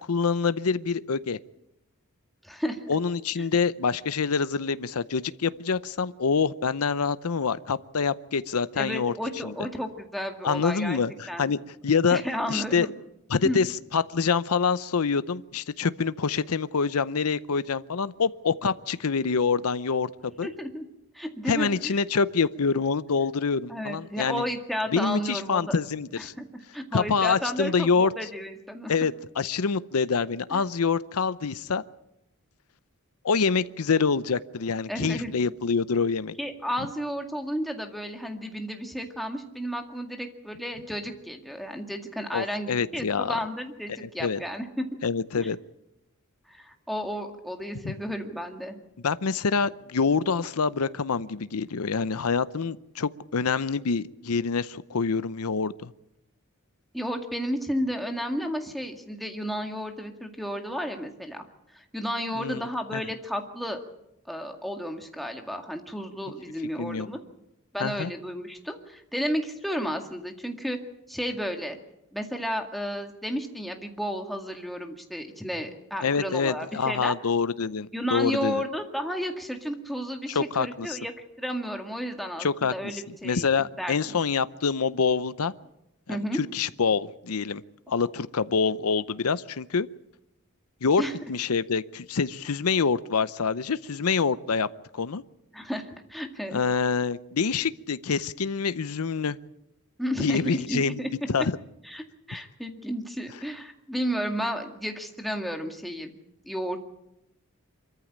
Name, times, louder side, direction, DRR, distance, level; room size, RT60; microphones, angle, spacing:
voice 1, 0.1-1.4 2.9-9.1 9.4-9.5 10.4-11.6 11.8-12.2 12.5-12.9 13.3-20.5 21.5-24.4 24.9-26.3 26.9-28.1 28.9-31.8 33.2-36.3 36.8-36.9 42.3-43.4 44.0-44.4 45.0-45.6 47.8-47.9 49.0-55.9 62.3-62.6 62.9-63.0 66.8-67.1 67.8-68.1 76.0-78.6 80.3-81.0 82.4-85.5 86.1-87.6 87.9-89.9 90.8-91.0 91.3-94.7 94.9-95.2 96.5-99.4 100.2-100.9 101.3-101.5, left 5 dB, 80° left, 15 dB, 0.7 m, -26 dB
voice 2, 2.4-2.9 8.8-11.0 11.3-11.5 12.1-12.9 13.4-13.6 20.4-20.8 21.1-22.0 23.7-25.6 26.2-26.4 26.7-28.9 30.5-30.6 34.9-35.3 36.4-44.8 45.4-45.5 46.5-48.8 56.9-61.4 61.7-63.8 64.3-67.2 67.7-70.8 71.1-71.8 72.1-77.1 77.9-81.1 81.4-83.5 83.8-84.2 86.1-86.4 91.0-91.1 95.5-96.6 100.0-101.1 101.8-106.1 106.4-106.8, equal, ahead, 3 dB, 2.0 m, -32 dB
24.5 x 14.0 x 8.6 m, 0.87 s
head